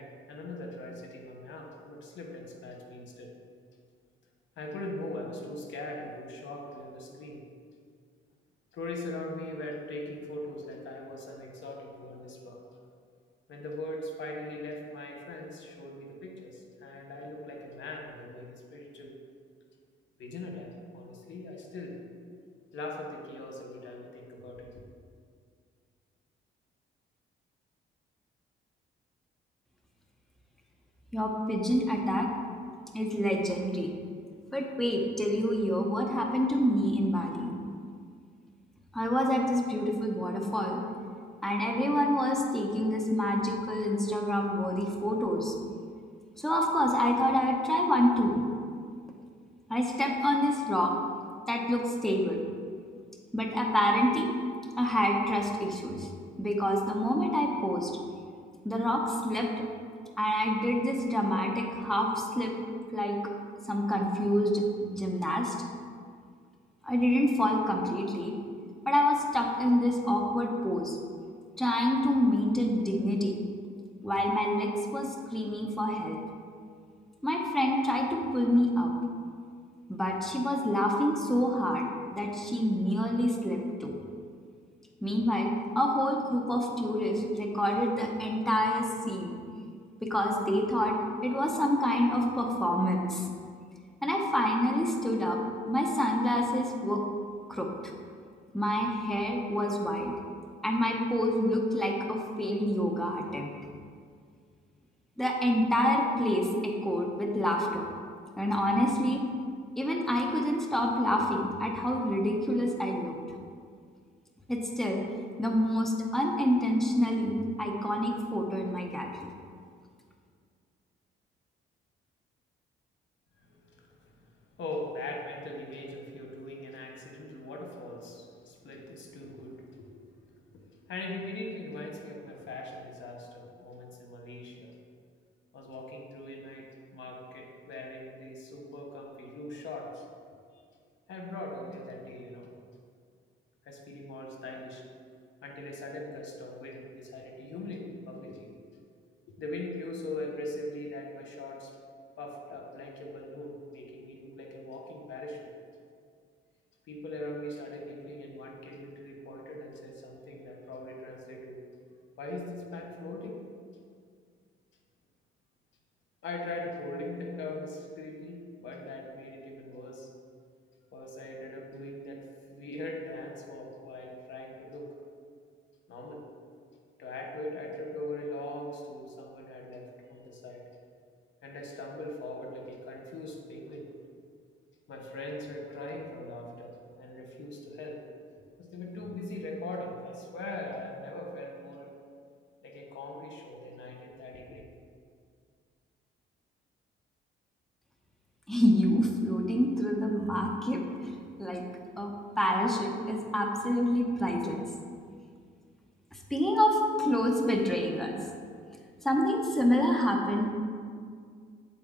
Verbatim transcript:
and another tried sitting on my arm but slipped and scratched me instead. I couldn't move, I was too scared and too shocked to even scream. Tourists around me were taking photos like I was an exotic whisper. When the birds finally left, my friends showed me the pictures, and I looked like a man having a spiritual vision attack. Honestly, I still laugh at the chaos every time I think about it. Your pigeon attack is legendary. But wait till you hear what happened to me in Bali. I was at this beautiful waterfall and everyone was taking this magical Instagram worthy photos. So, of course, I thought I'd try one too. I stepped on this rock that looked stable, but apparently I had trust issues because the moment I posed, the rock slipped and I did this dramatic half slip like some confused gymnast. I didn't fall completely, but I was stuck in this awkward pose, trying to maintain dignity while my legs were screaming for help. My friend tried to pull me up, but she was laughing so hard that she nearly slipped too. Meanwhile, a whole group of tourists recorded the entire scene because they thought it was some kind of performance. When I finally stood up, my sunglasses were crooked, my hair was wild, and my pose looked like a failed yoga attempt. The entire place echoed with laughter, and honestly, even I couldn't stop laughing at how ridiculous I looked. It's still the most unintentionally iconic photo in my gallery. Oh, that mental image of you doing an accidental waterfalls split is too good. And it immediately reminds me of my fashion disaster moments in Malaysia. I was walking through a night market wearing these super comfy loose shorts I had brought earlier that day, you know. I was feeling all stylish until a sudden gust of wind decided to humiliate me publicly. The wind blew so aggressively that my shorts puffed up like a balloon, making me look like a walking parachute. People around me started giggling, and one kid literally pointed and said something that probably translated to, "Why is this man floating?" I tried holding them down discreetly, but that made it even worse. First, I ended up doing that weird dance walk while trying to look normal. To add to it, I tripped over a long stool someone had left on the side, and I stumbled forward like a confused penguin. My friends were crying from laughter and refused to help because they were too busy recording. I swear I have never felt more like a comedy show at a night in thirty degree. You floating through the market like a parachute is absolutely priceless. Speaking of clothes betraying us, something similar happened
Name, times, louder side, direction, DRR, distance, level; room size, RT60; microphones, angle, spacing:
voice 1, 0.0-3.3 4.6-7.4 8.7-12.6 13.5-19.1 20.2-20.7 20.9-22.0 22.7-24.8 123.4-124.3 124.6-130.1 130.5-134.7 135.5-140.1 141.1-142.5 143.7-144.8 145.4-148.5 149.4-151.8 152.2-155.5 156.9-161.6 162.2-163.4 166.2-170.1 170.9-174.9 175.9-176.2 177.0-180.7 181.4-183.9 184.9-188.0 188.6-191.9 192.6-194.6, left 2 dB, 70° left, 1 dB, 1.0 m, -41 dB
voice 2, 31.1-32.3 32.9-33.9 34.5-37.5 38.9-40.8 41.4-45.5 46.4-48.4 49.7-50.9 51.5-52.4 53.3-54.3 54.8-56.1 56.4-57.9 58.6-59.5 60.2-62.6 62.9-63.2 63.7-65.6 66.8-68.4 68.9-71.0 71.6-73.3 74.0-76.2 77.2-78.9 79.9-84.0 85.0-89.4 90.0-93.3 94.0-95.4 95.7-97.0 97.5-97.7 98.5-100.2 100.6-103.5 105.2-107.8 108.4-109.2 109.8-113.2 114.5-115.0 115.4-119.1 198.5-201.1 201.4-201.6 202.0-204.6 206.3-208.2 209.0-210.5, equal, ahead, 0 dB, 0.9 m, -27 dB
8.6 x 4.1 x 3.7 m, 2.1 s
cardioid pair, 90°, 20 cm